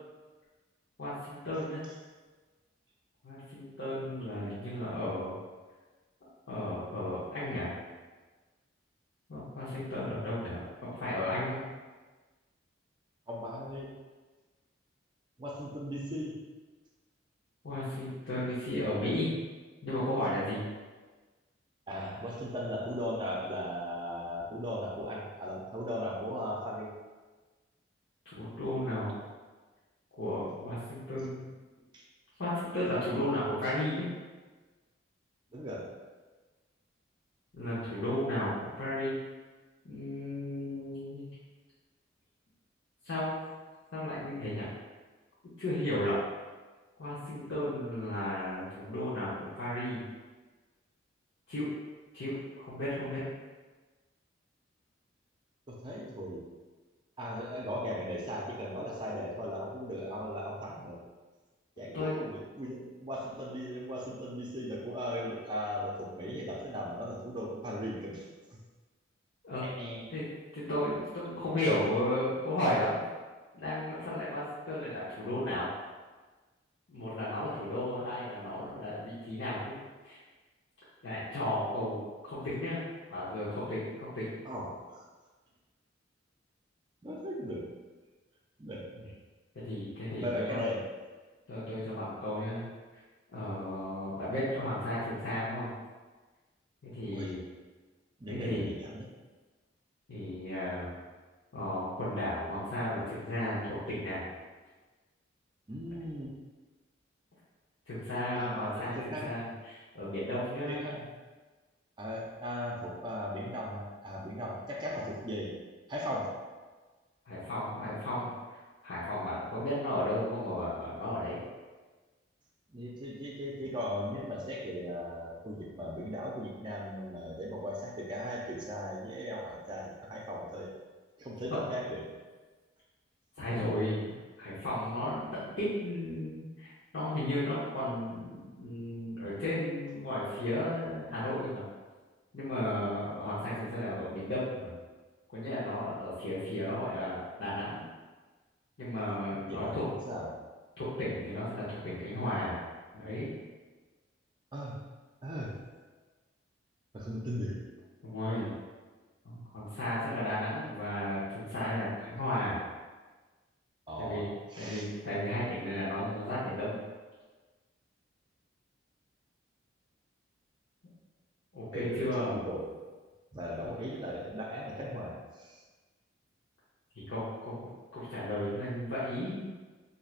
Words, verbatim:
Washington á. Washington là hình như là ở ở ở Anh à? Washington ở đâu nhỉ? Có phải ở Anh không? Không bạn ơi, Washington đê xê. Washington đê xê ở Mỹ. Nhưng mà câu hỏi là gì? À, Washington là thủ đô nào, là thủ đô nào của Anh, à, là thủ đô nào của uh, Sunny? Thủ đô nào của Washington? Washington là thủ đô nào của Paris ấy? Đúng rồi. Là thủ đô nào của Paris? Ừm, sao sao lại như thế nhỉ? Cũng chưa hiểu lắm. Washington là thủ đô nào của Paris? Chịu, chịu, không biết, không biết. Tôi thấy thôi. À, rõ ràng là đề sai, chỉ cần nói là sai đề thôi là ông được, ông là ông thắng rồi. Chẳng lẽ Tôi Washington đi Washington đê xê là của à, à, là thuộc Mỹ hay là thế nào mà nó là thủ đô của Paris cơ? ờ, thì, thì tôi, tôi cũng không hiểu ờ, câu hỏi lắm. Đang sao lại Washington lại là thủ đô nào? Một là nó là thủ đô, hai là nó là vị trí nào chứ? Lại trò cầu không tính nhá. À giờ không tính, không tính. Ồ, nó thấy cũng được. Được. Thế thì thế thì Đây tôi là cái cho này. tôi, tôi cho bạn câu nhá. Ờ, bạn biết cho Hoàng Sa Trường Sa đúng không? Thế Ui, thì những thế cái này thì thì thắng. thì à, ờ, quần đảo Hoàng Sa và Trường Sa thuộc tỉnh nào? Ừm, Trường Sa, Hoàng à, Sa, Trường Sa ở Biển Đông chứ. Trường Sa. À, à, thuộc à, Biển Đông hả? À, Biển Đông chắc chắn là thuộc về Hải Phòng. Hải Phòng, Hải Phòng, Hải Phòng bạn có biết nó ở đâu không? Ở nó ở đấy. Chỉ, chỉ, chỉ, chỉ, chỉ còn nếu mà xét về à, khu vực mà biển đảo của Việt Nam mà để mà quan sát được cả Trường Sa với Hoàng Sa thì chỉ có Hải Phòng thôi, không thể nào Ờ, khác được. sai rồi. Hải Phòng nó tận tít, nó hình như nó còn ừm, ở trên ngoài phía Hà Nội cơ mà. Nhưng mà Hoàng Sa Trường Sa là ở miền Đông, có nghĩa là nó ở phía phía gọi là Đà Nẵng, nhưng mà Vậy nó hả? thuộc Sao? thuộc tỉnh thì nó sẽ là thuộc tỉnh Khánh Hòa đấy. À, à, mà không tin được. Đúng rồi, Hoàng Sa sẽ là Đà Nẵng và Trường Sa là Khánh Hòa. tại vì Ồ, tại vì tại vì hai tỉnh này là nó nó giáp biển Đông. Ok chưa? chịu rồi. Và đồng ý là đáp án là Khánh Hòa. Thì câu câu câu trả lời là như vậy.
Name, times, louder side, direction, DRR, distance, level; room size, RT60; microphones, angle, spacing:
voice 1, 1.0-1.8 3.2-5.3 6.5-7.7 9.3-11.6 17.6-19.3 19.8-20.6 28.2-29.2 30.2-31.5 32.4-34.1 37.5-39.2 39.8-41.3 43.0-43.4 43.9-44.7 45.6-46.2 47.0-50.0 51.5-51.7 52.1-53.2 61.9-62.1 69.4-69.6 70.1-70.3 70.5-73.0 73.5-75.7 76.9-79.8 80.0-80.2 81.0-82.8 83.1-84.3 89.6-90.6 91.5-92.6 93.3-95.7 96.8-97.4 98.3-98.7 100.1-100.9 101.5-104.3 107.9-110.9 117.3-118.3 118.8-121.4 131.5-131.6 133.4-141.6 142.3-144.7 145.3-147.8 148.8-149.8 150.8-152.6 152.9-153.3 158.0-158.5 159.2-162.6 164.0-164.3 164.6-166.8 171.5-172.4 177.1-179.5, left 1 dB, 85° left, -11 dB, 0.9 m, -34 dB
voice 2, 13.3-14.0 15.4-16.4 21.9-26.9 31.9-32.1 35.5-36.0 55.7-56.5 57.2-61.0 61.8-68.6 69.6-70.1 84.4-85.1 87.0-87.7 88.6-88.9 90.2-90.9 97.1-97.3 98.2-99.1 105.7-106.3 108.4-109.4 110.7-111.1 112.0-115.6 115.9-116.4 122.7-130.7 131.2-132.2 149.3-150.4 154.5-154.8 155.2-155.7 156.9-157.7 163.9-164.8 171.7-172.6 173.3-175.6, equal, 25° right, -2 dB, 0.5 m, -38 dB
4.5 x 2.7 x 2.5 m, 1.3 s
head